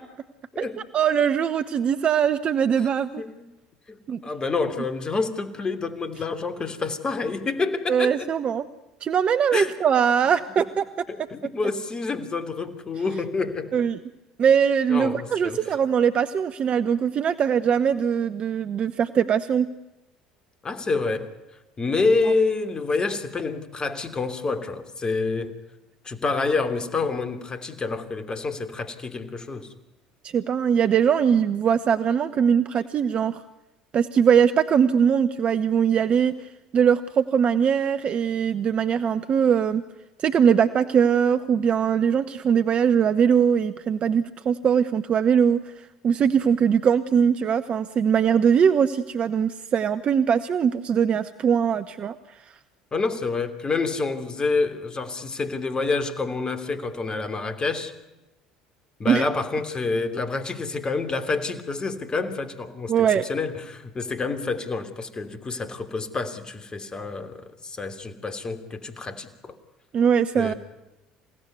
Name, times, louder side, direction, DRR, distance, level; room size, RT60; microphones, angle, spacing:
voice 1, 0.9-3.2 4.1-4.2 7.9-8.7 9.0-10.8 13.7-14.0 14.4-19.7 30.2-33.4 33.9-36.3 36.7-39.8 40.2-52.4 59.1-59.3 62.9-63.3 69.9-70.5, right 7 dB, 40° right, 11 dB, 0.9 m, -21 dB
voice 2, 3.2-3.5 3.9-4.0 4.2-8.3 9.5-9.7 11.1-13.7 14.9-15.6 20.6-21.3 21.8-25.6 26.0-29.7 52.9-57.9 59.0-62.9 63.3-69.5 70.3-70.5, left 3 dB, 30° left, 9 dB, 3.0 m, -28 dB
28.0 x 17.0 x 9.5 m, 0.98 s
figure-of-eight pair, 60°, 3 cm